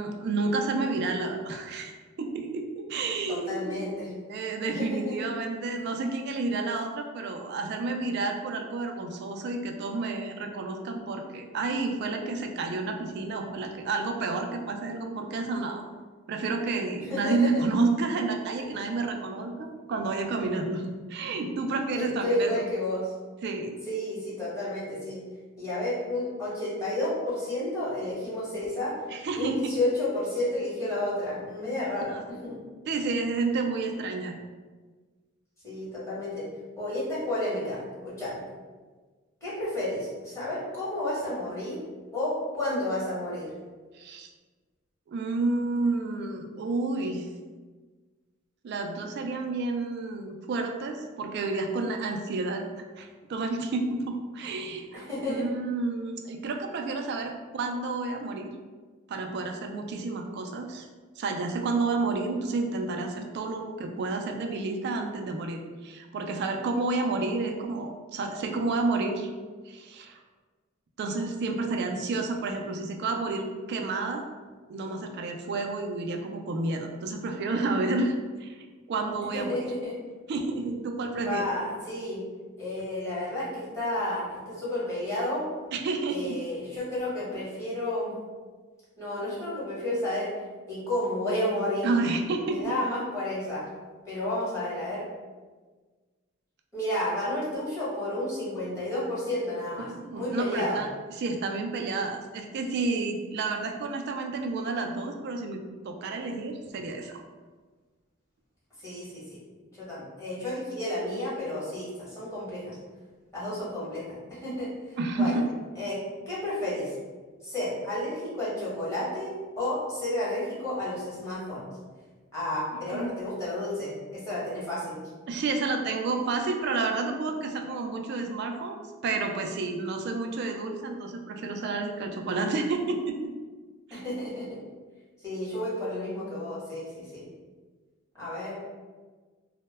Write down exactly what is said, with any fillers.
Nunca hacerme viral, la verdad. Eh, definitivamente, no sé quién elegirá la otra, pero hacerme viral por algo vergonzoso y que todos me reconozcan porque, ay, fue la que se cayó en la piscina o fue la que, algo peor que pase algo, porque eso no. Prefiero que nadie me conozca en la calle, que nadie me reconozca cuando vaya caminando. ¿Tú prefieres Estoy también igual eso? que vos. Sí. Sí, sí, totalmente, sí. Y a ver, un ochenta y dos por ciento elegimos esa y un dieciocho por ciento eligió la otra. Media raro. Sí, sí, es gente muy extraña. Sí, totalmente. Hoy esta es polémica. Escucha, ¿qué preferís? ¿Saber cómo vas a morir o cuándo vas a morir? Mm, uy, las dos serían bien fuertes porque vivirías con la ansiedad todo el tiempo. Mm, creo que prefiero saber cuándo voy a morir para poder hacer muchísimas cosas. O sea, ya sé cuándo voy a morir, entonces intentaré hacer todo lo que pueda hacer de mi lista antes de morir. Porque saber cómo voy a morir es como, sa- sé cómo voy a morir, entonces siempre estaría ansiosa. Por ejemplo, si sé que voy a morir quemada, no me acercaría al fuego y viviría como con miedo. Entonces prefiero saber cuándo voy a morir. ¿Tú cuál prefieres? Va, sí, eh, la verdad es que está está súper peleado. Eh, yo creo que prefiero, no, no, yo creo que prefiero saber eh, cómo voy a morir. Ay, Me da más por esa. Pero vamos a ver, a ver. Mira, ganó el tuyo por un cincuenta y dos por ciento nada más. Muy no, pero peleado. están, sí, están bien peleadas. Es que sí, la verdad es que honestamente ninguna de las dos, pero si me tocara elegir, sería esa. Sí, sí, sí. Yo también. Eh, yo elegiría la mía, pero sí, estas son complejas. Las dos son complejas. Bueno, eh, ¿qué preferís? ¿Ser alérgico al chocolate o ser alérgico a los smartphones? Ah, de oro que te gusta lo dulce. Esta la tenés fácil. Sí, esa la tengo fácil, pero la verdad tampoco es que sea como mucho de smartphones, pero pues sí, no soy mucho de dulce, entonces prefiero ser alérgica al chocolate. Sí, yo voy por el mismo que vos. Sí, sí, sí. A ver.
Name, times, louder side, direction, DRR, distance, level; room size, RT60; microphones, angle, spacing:
voice 1, 0.0-1.9 2.2-3.8 4.3-15.8 16.3-22.5 23.4-23.7 29.1-29.6 32.1-32.2 32.9-34.4 44.0-44.3 45.1-47.3 48.6-52.6 53.0-58.5 59.1-60.9 61.2-69.3 69.7-70.2 71.0-74.2 74.7-78.6 78.9-79.7 80.3-81.5 85.7-86.4 91.8-92.6 99.8-100.9 101.2-107.2 115.0-115.4 122.8-123.1 125.3-133.3 133.9-134.0, right 3 dB, 55° right, 4 dB, 0.3 m, -30 dB
voice 2, 3.3-4.1 4.8-5.3 17.0-17.6 21.9-23.1 23.9-25.2 25.6-28.9 29.3-32.6 35.6-36.4 36.8-38.4 39.4-41.9 42.1-43.5 54.9-55.4 79.3-79.9 81.2-82.2 82.6-85.4 86.1-88.1 89.0-90.3 90.7-92.0 92.4-93.6 94.0-95.0 96.7-100.8 108.8-109.4 109.8-112.8 113.3-115.4 115.8-116.0 116.3-116.9 117.4-121.7 122.3-125.0 133.9-134.5 135.2-137.3 138.2-138.6, left 1 dB, 15° left, -10 dB, 1.0 m, -31 dB
2.1 x 2.1 x 3.2 m, 1.4 s
head